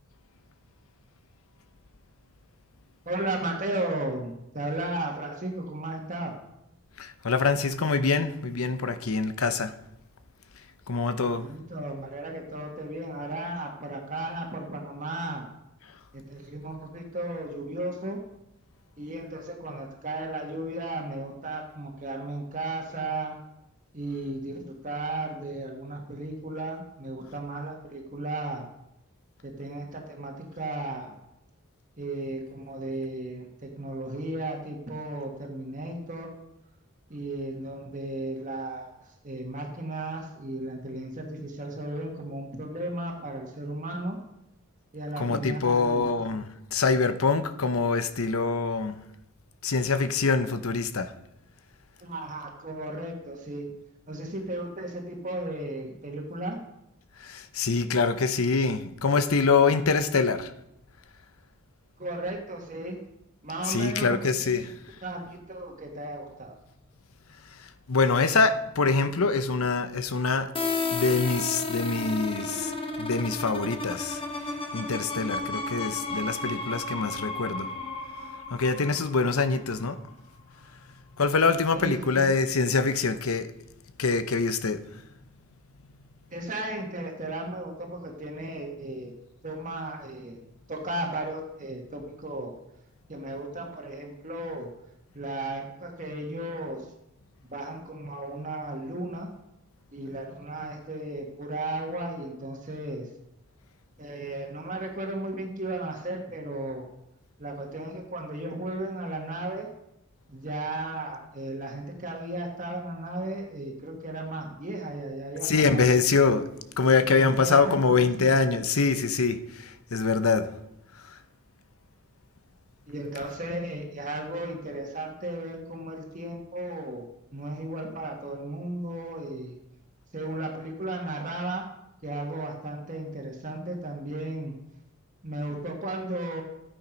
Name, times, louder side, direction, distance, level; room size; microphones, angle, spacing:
voice 1, 3.0-6.4 11.4-15.5 16.1-18.2 19.0-23.4 23.9-28.7 29.4-31.2 32.0-36.3 37.1-38.9 39.2-44.2 44.9-46.3 52.0-53.7 54.1-56.6 62.0-63.0 63.4-64.5 65.0-66.5 81.7-82.2 86.3-89.1 89.4-92.5 93.1-94.7 95.1-96.9 97.5-99.3 99.9-103.1 104.0-106.9 107.4-109.7 110.3-115.9 117.0-118.3 122.9-129.6 130.1-131.6 132.0-134.5 135.2-136.4, right 1 dB, 35° right, 1.6 m, -35 dB
voice 2, 7.0-9.7 10.9-11.5 45.2-49.0 49.6-51.1 57.2-60.5 63.7-64.6 67.9-70.5 70.9-72.7 73.0-74.2 74.7-77.7 78.5-80.0 81.2-83.5 84.0-84.8 115.4-116.5 116.8-120.5, left 4 dB, 85° left, 0.8 m, -24 dB
sound 1, 70.6-80.1, left 3 dB, 25° left, 1.1 m, -33 dB
13.0 x 8.9 x 5.2 m
head